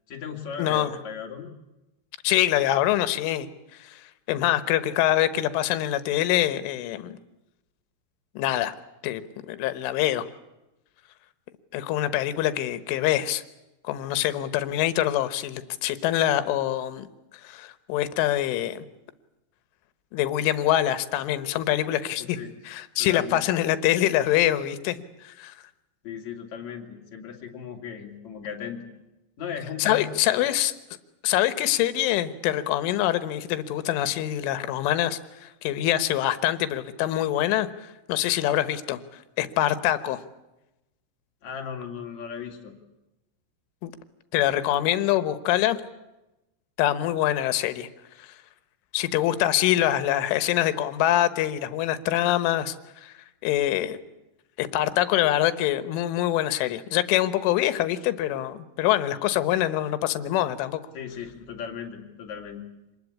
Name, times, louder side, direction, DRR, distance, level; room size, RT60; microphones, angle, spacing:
voice 1, 0.1-1.5 22.2-22.5 23.0-23.4 26.0-28.9 29.4-30.5 41.4-42.7 60.9-62.7, left 7 dB, 40° left, 2 dB, 3.3 m, -37 dB
voice 2, 0.6-1.0 2.2-3.5 3.8-7.2 8.4-8.8 9.0-10.3 11.7-13.4 13.9-17.1 17.4-18.9 20.1-22.4 22.7-25.5 29.8-30.7 31.2-39.0 39.4-40.2 43.8-43.9 44.3-45.8 46.8-47.9 48.2-48.3 48.9-52.8 53.0-53.1 53.4-54.0 54.6-60.8, left 13 dB, 80° left, 12 dB, 3.6 m, -25 dB
26.5 x 20.0 x 8.5 m, 0.96 s
omnidirectional pair, 5.7 m